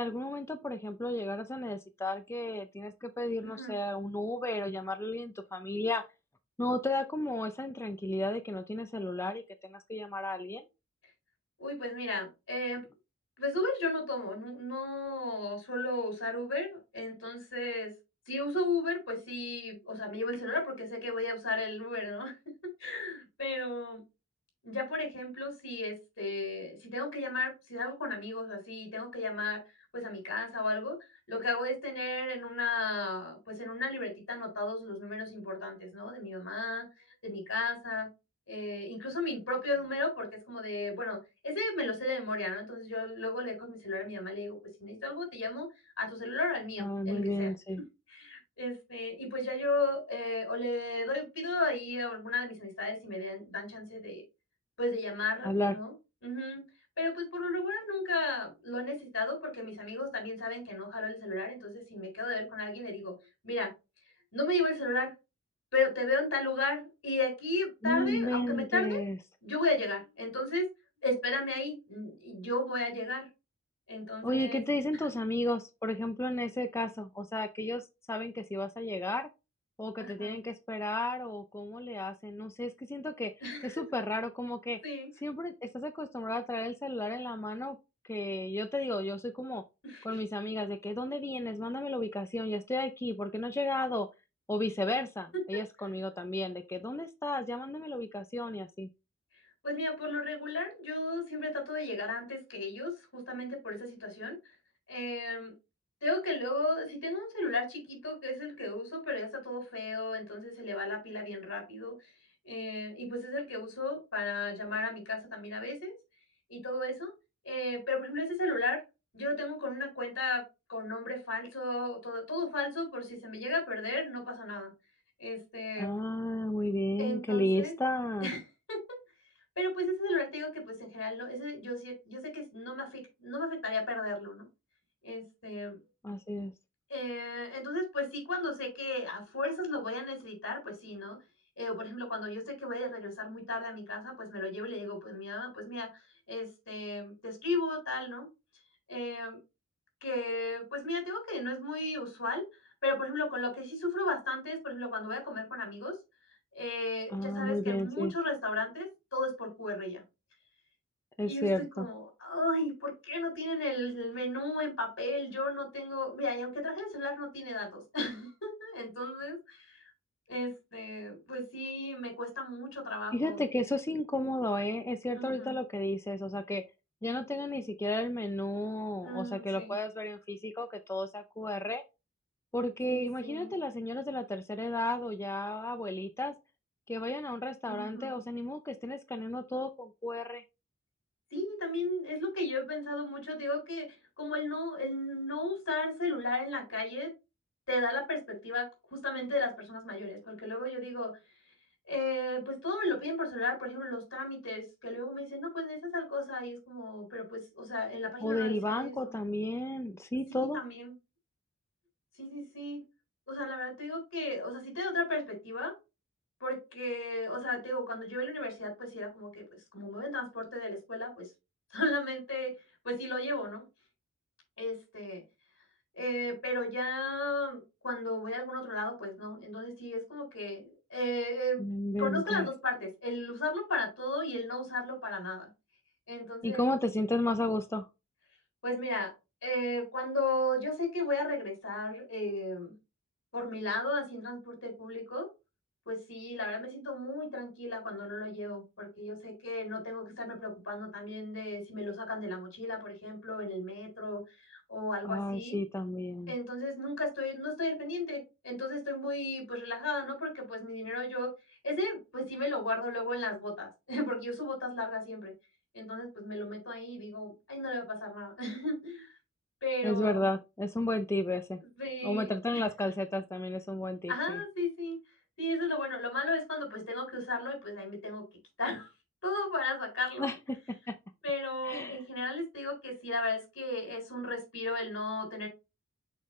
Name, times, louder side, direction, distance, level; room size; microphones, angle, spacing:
voice 1, 0.0-6.0 6.6-10.6 46.8-47.8 55.4-55.7 67.8-69.2 74.2-79.3 79.8-83.3 83.6-84.8 85.2-87.8 88.1-89.6 90.0-94.1 94.5-98.9 125.8-128.3 136.0-136.5 157.1-158.1 161.2-161.9 173.1-176.6 177.0-181.8 182.5-186.3 186.9-190.4 208.2-210.6 231.6-232.5 236.4-237.8 255.0-256.3 269.8-271.6 272.0-274.4 280.2-281.0 281.6-282.0, left 1 dB, 15° left, 0.5 m, -33 dB
voice 2, 11.6-12.8 13.4-17.9 18.3-22.3 22.8-24.0 24.6-29.6 29.9-31.0 31.3-36.9 37.2-38.1 38.5-41.2 41.4-45.7 46.0-47.5 48.1-54.2 54.8-55.9 56.2-56.6 57.0-63.1 63.4-63.7 64.3-65.1 65.7-69.0 69.4-70.7 71.0-73.3 73.9-74.6 80.0-80.4 83.4-83.8 84.8-85.1 89.8-90.2 99.6-104.4 104.9-105.5 106.0-111.9 112.4-115.9 116.5-117.1 117.4-118.8 119.1-120.4 120.7-124.7 125.2-125.9 127.0-127.7 128.2-128.4 128.7-128.8 129.6-134.5 135.0-135.8 136.9-141.2 141.6-145.9 146.3-148.3 148.9-149.4 150.0-152.4 152.8-156.0 156.5-160.0 161.3-169.6 170.3-173.4 175.1-175.5 179.0-179.8 182.9-183.5 187.7-188.2 191.3-193.9 194.2-197.1 197.7-198.7 198.9-201.1 201.9-209.1 210.3-210.9 212.2-212.8 213.3-215.7 216.4-219.4 219.7-221.3 221.7-222.5 222.8-223.6 224.6-225.2 225.9-231.6 232.0-235.5 236.1-236.7 238.6-239.1 239.4-242.7 243.3-245.3 245.9-254.2 254.5-255.6 256.3-261.3 261.6-265.3 265.7-269.1 269.6-270.3 271.6-272.6 274.1-275.0 275.4-278.2 278.6-278.9 279.2-280.3 281.2-285.5, left 2 dB, 80° left, 3.9 m, -34 dB
6.5 x 5.3 x 3.2 m
head